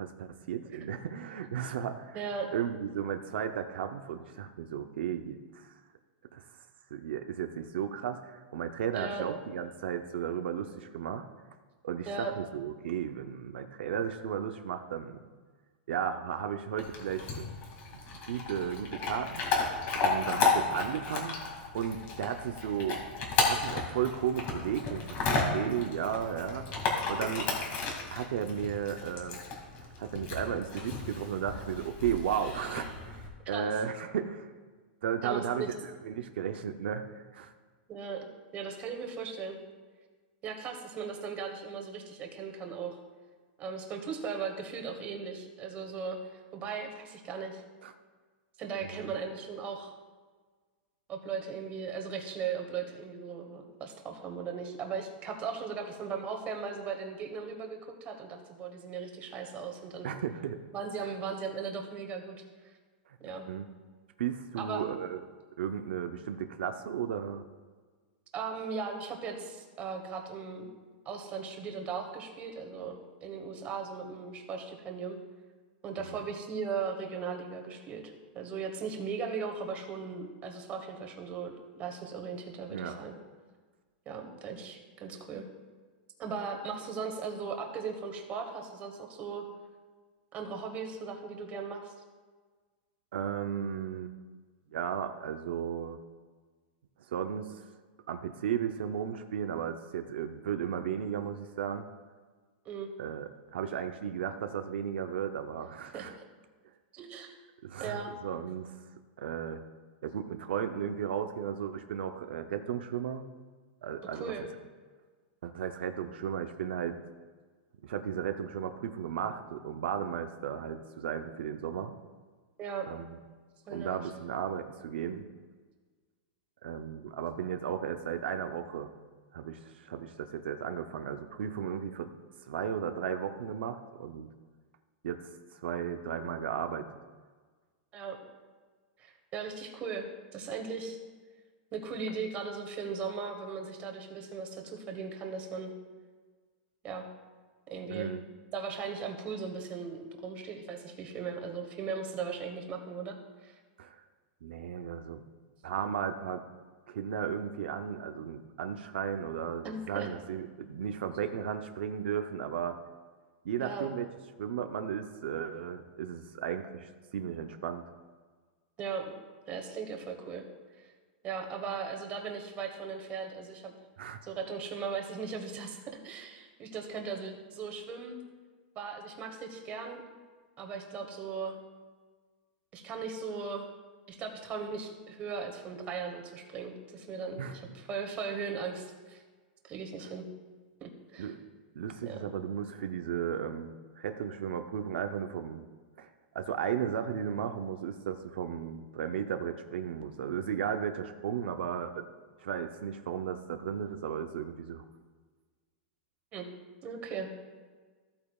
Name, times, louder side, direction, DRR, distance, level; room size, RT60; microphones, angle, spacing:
voice 1, 0.0-2.2 2.5-5.7 6.3-6.5 6.9-11.3 11.8-15.2 15.9-17.4 18.3-19.4 20.0-21.4 21.7-23.1 23.4-27.5 28.1-29.4 30.0-34.5 35.0-37.0 37.3-37.5 47.8-47.9 48.8-49.1 60.0-60.6 61.0-61.1 63.5-63.7 64.2-65.2 65.6-67.4 76.0-76.2 82.7-83.0 93.1-94.1 94.7-96.0 97.1-97.6 98.1-101.9 103.0-106.1 107.6-108.7 109.2-109.6 110.0-113.2 113.8-114.3 115.4-117.0 117.8-121.9 122.9-123.2 123.7-125.2 126.6-128.9 129.3-132.1 132.5-134.3 135.0-136.9 147.9-148.2 153.8-154.0 154.4-155.2 155.6-156.4 156.9-162.8 163.4-164.1 164.4-167.9 174.0-174.2 187.4-187.5 191.2-191.4 191.7-195.6 196.0-202.1 202.4-204.8, right 8 dB, 80° right, 7 dB, 0.6 m, -35 dB
voice 2, 2.1-2.5 8.9-9.3 12.1-12.3 33.4-33.7 35.2-35.7 37.9-39.6 40.4-42.9 43.6-47.6 48.6-49.9 51.1-60.1 60.7-62.7 63.2-63.5 64.6-64.8 68.3-70.7 71.0-75.2 75.8-83.2 84.0-85.5 86.2-89.5 90.3-91.9 102.6-102.9 105.9-106.1 106.9-107.3 107.8-108.1 114.1-114.4 122.6-122.9 123.7-124.0 137.9-138.2 139.0-141.0 141.7-145.7 146.8-147.1 147.7-148.1 148.5-153.6 159.6-160.1 163.6-163.9 168.8-169.1 169.5-170.4 170.7-170.9 171.2-173.7 174.2-178.2 178.7-180.0 180.6-181.6 182.7-183.7 184.1-189.2 189.6-190.3 190.8-191.3 192.0-192.3 206.3-206.5 206.8-207.3, right 5 dB, 25° right, 3 dB, 1.2 m, -38 dB
Chewing mastication / Dog, 16.8-33.3, left 4 dB, 35° left, 2.2 m, -33 dB
14.0 x 8.6 x 2.4 m, 1.4 s
supercardioid pair, 160°, 6 cm